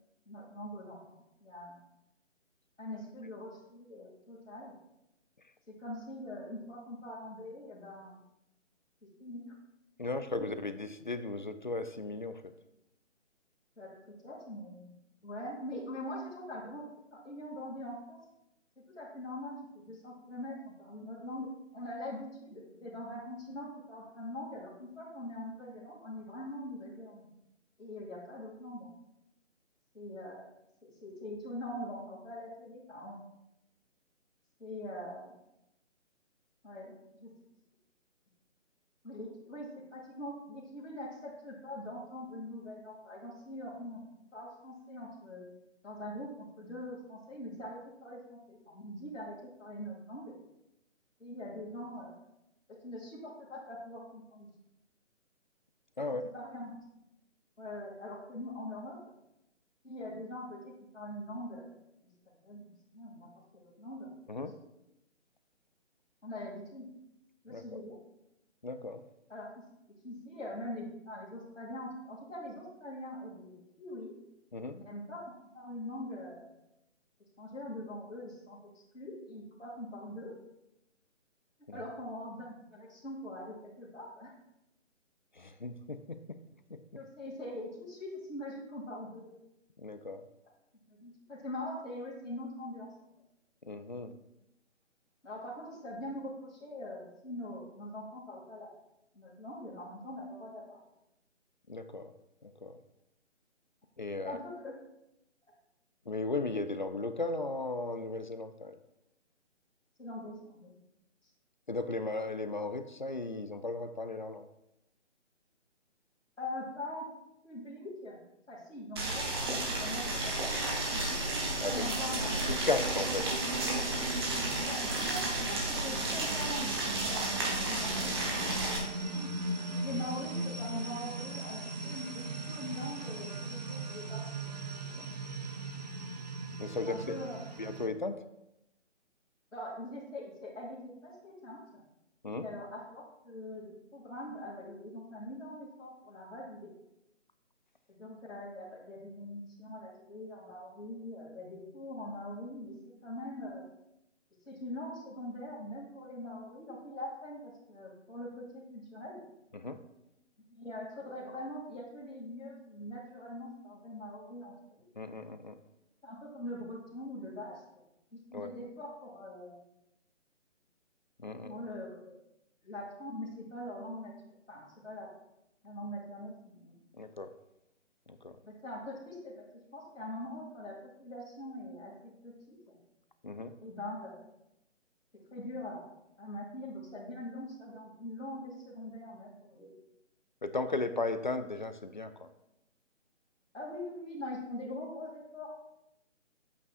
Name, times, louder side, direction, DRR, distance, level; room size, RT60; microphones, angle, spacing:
voice 1, 0.3-1.0 1.4-1.8 2.8-4.8 5.7-8.2 9.2-9.6 13.8-15.0 15.2-18.2 18.8-27.3 27.8-28.9 29.9-30.5 30.8-33.2 34.6-35.4 36.6-37.3 39.0-44.0 44.3-45.5 45.8-50.3 51.2-52.2 52.7-54.5 56.3-56.7 57.6-59.1 59.8-61.7 62.3-64.2 66.2-66.9 67.4-68.0 69.3-69.6 70.0-74.1 74.6-76.5 77.4-80.3 81.7-84.3 86.9-89.3 90.9-92.9 93.9-94.2 95.2-98.8 99.1-100.8 104.2-104.7 110.0-110.7 111.2-111.3 116.4-117.1 117.4-118.2 118.5-121.1 121.7-122.4 123.2-123.4 124.6-128.9 129.1-129.3 129.7-134.5 134.8-135.1 136.8-137.5 139.5-141.8 142.3-146.7 147.9-153.6 154.5-159.2 160.5-164.9 166.0-167.6 168.1-169.6 171.4-172.2 172.6-174.1 174.5-175.1 175.6-176.8 178.4-182.8 183.6-184.3 185.3-185.9 186.2-189.8 193.5-195.5, left 1 dB, 70° left, -7 dB, 2.4 m, -43 dB
voice 2, 10.0-12.5 56.0-56.3 64.3-64.6 67.5-67.6 68.6-69.0 74.5-74.8 81.7-81.8 85.4-86.2 86.7-86.8 89.8-90.3 93.7-94.1 101.7-102.1 102.4-102.8 104.0-104.4 106.1-108.7 111.7-114.5 121.6-121.9 122.6-123.4 136.6-137.1 137.6-138.2 142.2-142.5 159.5-159.8 165.0-165.6 168.3-168.5 171.2-171.5 176.9-177.3 178.1-178.4 183.2-183.5 190.4-192.3, left 3 dB, 40° left, 11 dB, 0.4 m, -36 dB
Boiling, 119.0-128.8, right 2 dB, 20° right, 1.0 m, -33 dB
sound 1, 120.2-137.9, right 2 dB, 35° right, 0.5 m, -39 dB
8.3 x 8.2 x 2.4 m, 0.86 s
figure-of-eight pair, 150°, 37 cm